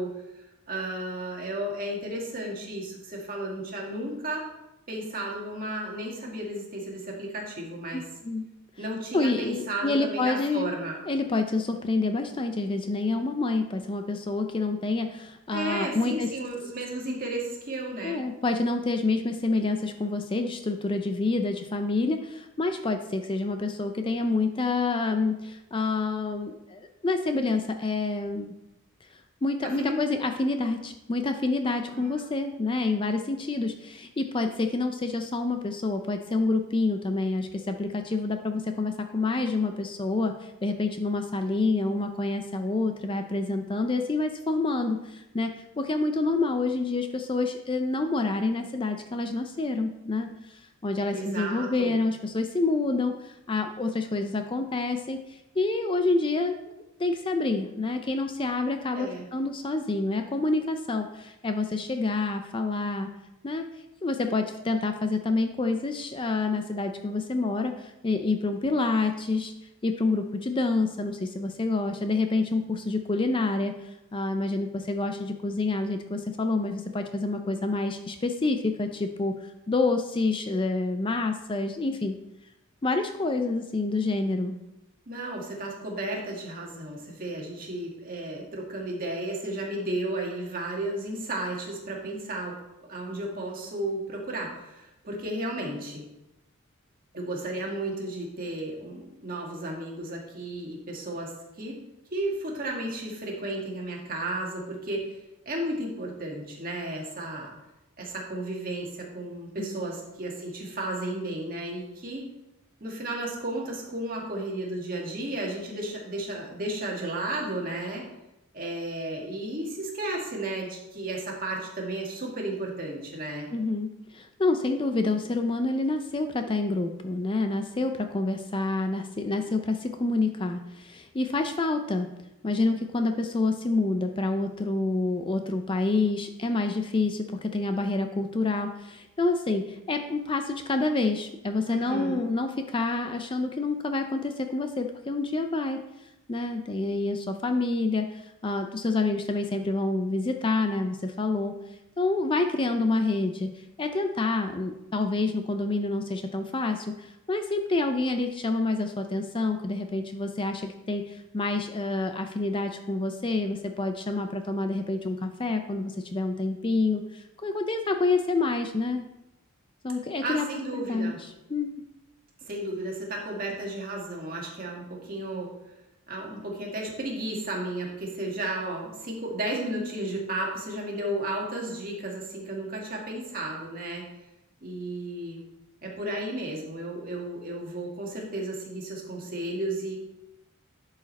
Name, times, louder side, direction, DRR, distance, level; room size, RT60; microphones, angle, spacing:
voice 1, 0.0-4.4 4.9-8.0 8.8-11.0 15.5-18.2 29.6-30.0 31.9-32.2 51.1-52.0 58.9-59.3 85.1-92.6 92.9-96.0 97.1-101.3 101.6-101.8 102.1-105.2 105.5-107.5 108.0-112.3 112.8-118.0 118.5-123.5 141.7-142.3 170.2-171.2 172.4-175.5 176.1-184.0 184.6-185.4 185.8-190.0, right 1 dB, 40° right, -1 dB, 1.8 m, -33 dB
voice 2, 7.9-8.4 9.1-10.7 11.1-16.3 18.0-28.5 29.4-56.5 57.0-63.1 63.4-63.6 64.0-69.5 69.8-82.2 82.8-84.6 109.6-109.9 123.5-132.1 132.4-145.8 146.3-151.5 152.0-169.0 169.8-170.5 170.7-171.1 171.5-171.7, left 3 dB, 25° left, 6 dB, 0.4 m, -28 dB
11.0 x 4.9 x 4.2 m, 0.94 s
head